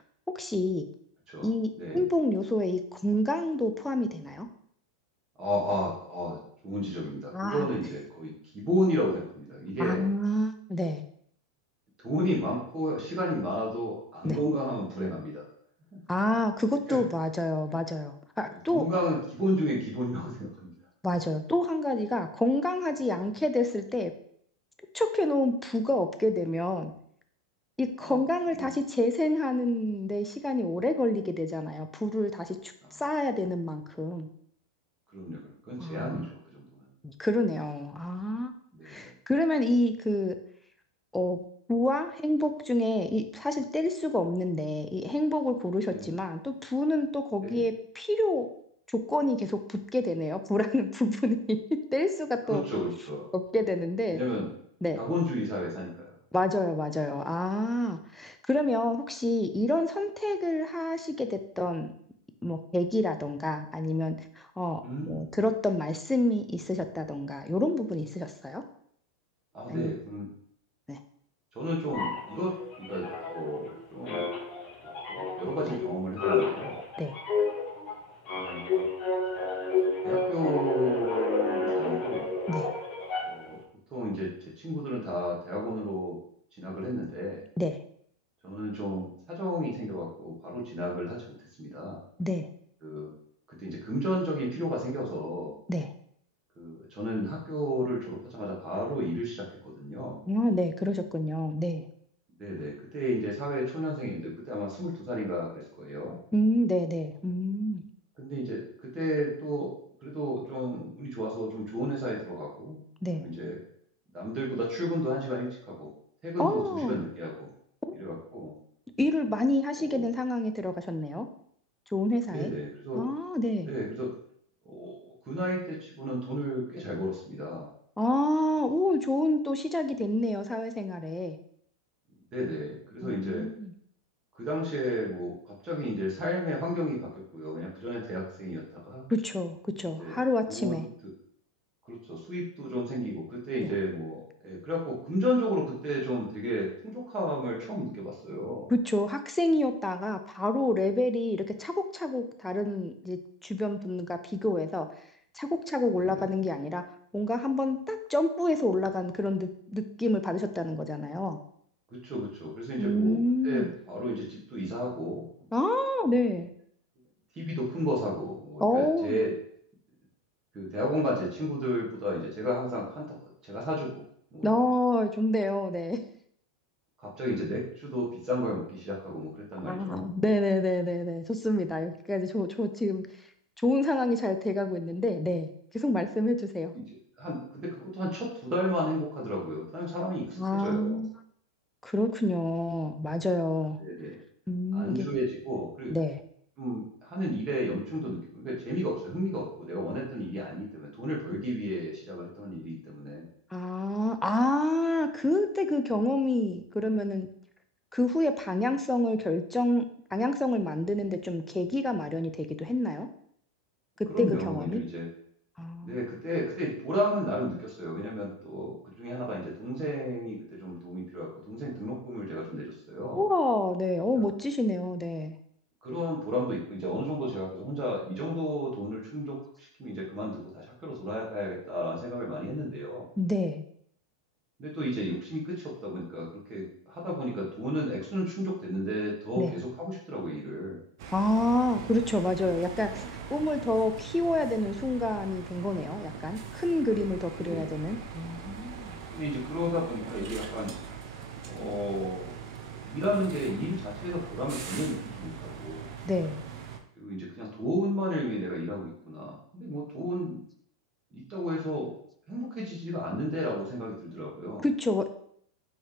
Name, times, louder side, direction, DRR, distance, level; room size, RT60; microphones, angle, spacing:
voice 1, 0.4-0.8 1.4-4.5 7.3-7.7 9.8-11.0 14.2-14.4 16.1-18.8 21.0-24.1 24.9-26.9 27.8-32.6 33.0-34.3 35.8-36.3 37.0-38.5 38.9-40.4 41.1-41.4 41.7-48.5 48.9-51.6 51.9-52.6 53.3-54.2 54.8-55.0 56.3-61.9 62.4-64.2 64.6-68.6 69.7-69.9 70.9-71.0 77.0-77.2 82.5-82.7 87.6-87.8 92.2-92.5 95.7-95.9 100.3-101.8 106.3-107.8 113.0-113.3 116.4-117.0 117.9-118.0 119.0-121.3 121.9-122.5 122.9-123.7 128.0-131.4 133.0-133.7 139.1-140.9 148.7-154.9 155.4-156.8 157.1-161.4 162.8-163.7 165.5-166.5 168.6-169.2 174.4-176.0 179.7-183.0 183.6-185.5 185.7-186.7 190.4-191.1 191.8-193.8 194.5-195.1 195.9-196.2 203.5-207.3 207.9-209.8 210.1-213.1 214.0-214.8 215.6-216.0 223.1-225.4 233.2-233.6 239.4-239.5 241.1-243.0 243.3-249.0 256.1-256.4 264.6-265.1, left 1 dB, 5° left, 6 dB, 0.3 m, -28 dB
voice 2, 5.4-10.1 12.0-15.4 15.9-16.0 16.9-17.0 17.7-17.8 18.7-20.7 28.0-28.2 28.6-28.7 35.1-36.9 38.7-39.1 45.9-46.1 47.4-47.6 52.5-53.2 54.1-54.5 55.0-56.1 64.8-65.2 69.5-70.3 71.5-74.3 74.8-76.8 78.3-78.9 80.0-82.3 83.3-83.6 83.9-84.3 84.6-86.1 86.6-87.4 88.4-91.2 91.6-92.0 92.8-93.1 93.6-95.5 96.6-100.2 102.4-106.1 108.2-109.7 110.0-112.8 113.1-113.6 114.1-115.9 116.2-117.5 117.9-118.5 119.9-120.0 122.3-123.1 123.6-124.1 124.7-127.7 132.3-133.5 134.4-139.1 140.0-140.1 140.5-140.8 141.9-148.7 155.9-156.3 161.9-163.2 163.4-165.2 167.3-169.3 170.5-173.1 173.4-174.0 174.3-174.5 177.0-180.1 187.2-191.0 193.8-194.2 194.7-195.9 196.6-203.3 214.1-215.1 215.8-223.2 224.2-224.3 225.8-233.1 234.6-240.8 247.4-247.6 249.1-250.7 251.5-252.4 252.8-255.9 257.0-260.4 261.1-261.9 262.3-264.6, equal, 25° right, -3 dB, 1.3 m, -33 dB
sound 1, 71.9-73.7 74.0-83.5, left 4 dB, 30° left, 0.9 m, -30 dB
sound 2, 241.0-256.8, right 7 dB, 65° right, 0.6 m, -41 dB
4.5 x 3.3 x 2.9 m, 0.64 s
supercardioid pair, 145°, 3 cm